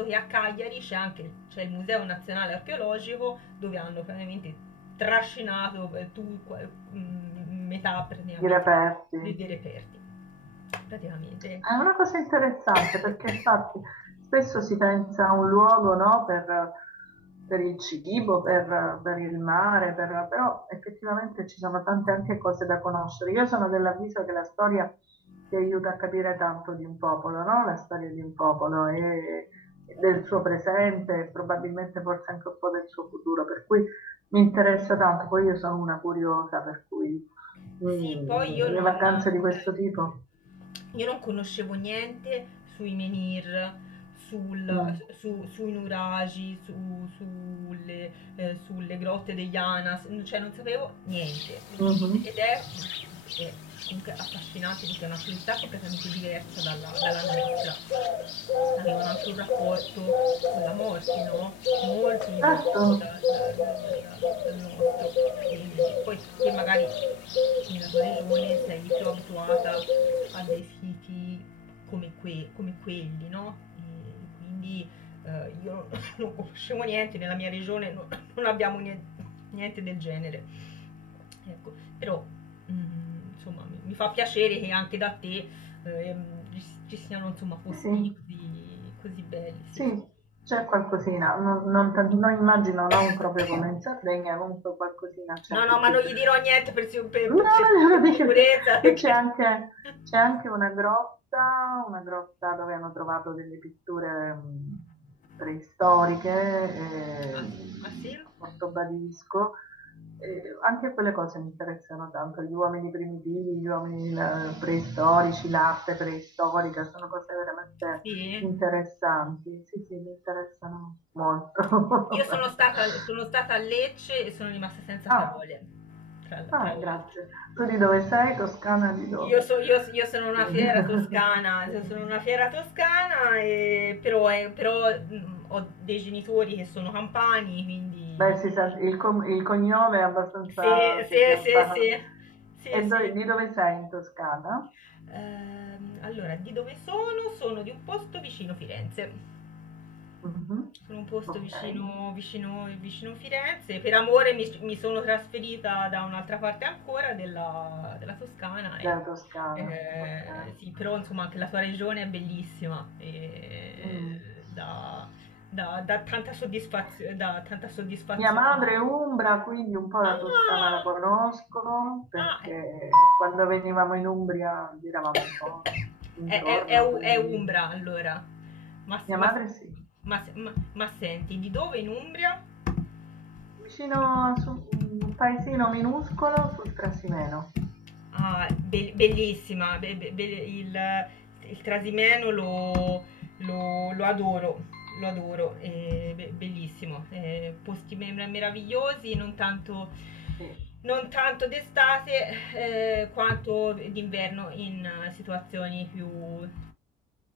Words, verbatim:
che a Cagliari c'è anche c'è il Museo Nazionale Archeologico, dove hanno praticamente trascinato tu, metà praticamente, di reperti. Di, di reperti praticamente. È una cosa interessante, perché infatti spesso si pensa a un luogo, no, per, per il cibo, per, per il mare, per, però effettivamente ci sono tante anche cose da conoscere. Io sono dell'avviso che la storia ti aiuta a capire tanto di un popolo, no? La storia di un popolo e del suo presente, probabilmente forse anche un po' del suo futuro, per cui mi interessa tanto. Poi io sono una curiosa, per cui sì, poi io le non, vacanze di questo tipo. Io non conoscevo niente sui menhir, sul, no. su, sui nuraghi, su, sulle, eh, sulle grotte degli Anas, cioè non sapevo niente. Mm-hmm. Ed è, è comunque affascinante, perché è una cultura completamente diversa dalla, dalla nostra. Avevano anche un rapporto con la morte, no? Molto diverso dal, dal, dal nostro. E poi che magari nella tua regione sei più abituata a dei siti come, que, come quelli, no? E quindi eh, io non conoscevo niente, nella mia regione non, non abbiamo niente, niente del genere. Ecco, però mh, insomma mi, mi fa piacere che anche da te eh, ci siano insomma posti sì. così, così belli. Sì, sì, c'è qualcosina, non, non, non immagino non proprio come in Sardegna, comunque qualcosina c'è. No, no, ma non gli dirò niente per, per, per, no, per sicurezza. Perché... C'è anche, c'è anche una grotta, una grotta dove hanno trovato delle pitture preistoriche, e ah, sì? Ortobadisco. Eh, anche quelle cose mi interessano tanto, gli uomini primitivi, gli uomini eh, preistorici, l'arte preistorica, sono cose veramente sì. interessanti, sì sì, mi interessano molto. Io sono stata, sono stata a Lecce e sono rimasta senza ah. parole. Tra, tra ah, grazie. Tu di dove sei? Toscana di dove? Io, so, io, io sono una fiera toscana, sono una fiera toscana, e, però, eh, però mh, ho dei genitori che sono campani, quindi... Beh, si sa, il, com il cognome è abbastanza... Sì, sì, sì, sì, sì. E do sì. di dove sei in Toscana? Uh, allora, di dove sono? Sono di un posto vicino Firenze. Mm-hmm. Sono un posto okay. vicino, vicino, vicino Firenze. Per amore mi, mi sono trasferita da un'altra parte ancora della, della Toscana. Della e, Toscana. Eh, okay. Sì, però insomma anche la tua regione è bellissima. E, mm. da, da, da, tanta soddisfazione, da tanta soddisfazione. Mia madre è umbra, quindi un po' la Toscana ah. la conosco, perché ah. quando venivamo in Umbria giravamo un po'. È, è, è, è umbra allora. Ma, Mia ma, madre sì. Ma, ma, ma senti, di dove in Umbria? Vicino a un paesino minuscolo sul Trasimeno. Ah, be bellissima, be be be il, il Trasimeno lo, lo, lo adoro, lo adoro, è be bellissimo, è posti meravigliosi, non tanto, non tanto d'estate eh, quanto d'inverno in situazioni più...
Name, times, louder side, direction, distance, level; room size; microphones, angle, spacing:
voice 1, 0.0-8.6 9.2-11.7 12.7-13.5 14.1-14.3 17.2-17.6 25.3-25.5 29.8-30.0 37.6-39.2 39.5-39.6 40.5-44.9 45.2-51.8 52.4-62.6 63.0-89.9 92.9-93.6 95.5-97.7 98.2-99.2 99.8-100.1 105.3-105.6 107.3-107.5 107.8-108.6 110.0-110.4 118.0-118.5 122.1-127.0 127.5-127.6 129.2-138.3 140.6-143.1 144.8-150.4 150.9-158.9 159.4-168.4 170.0-170.9 172.2-172.6 175.1-179.3 180.0-183.8 184.4-184.5 184.8-185.2 187.1-187.3 187.6-206.7, left 7 dB, 45° left, 0.7 m, -30 dB
voice 2, 8.4-9.3 11.6-17.0 17.5-24.9 25.5-29.6 30.0-37.5 37.8-40.2 44.7-45.0 51.8-52.3 62.4-63.1 87.7-88.1 89.7-90.1 90.5-95.6 97.3-99.9 100.1-104.8 105.4-108.1 108.4-109.9 110.2-118.0 118.4-122.4 122.7-123.0 125.1-125.4 126.5-129.3 130.4-131.2 138.2-141.0 141.5-141.8 142.7-144.7 150.2-150.7 151.3-151.8 158.8-159.8 160.3-160.5 163.8-164.2 168.2-175.2 175.4-175.6 176.2-176.8 177.2-177.4 179.1-179.5 183.6-186.5 186.8-187.4 200.4-200.6, right 2 dB, 20° right, 0.9 m, -26 dB
sound 1, 51.3-51.5 51.8-53.4 53.8-53.9 54.2-69.2 69.5-70.6, left 8 dB, 90° left, 0.5 m, -28 dB
4.7 x 2.1 x 3.2 m
cardioid pair, 115°, 19 cm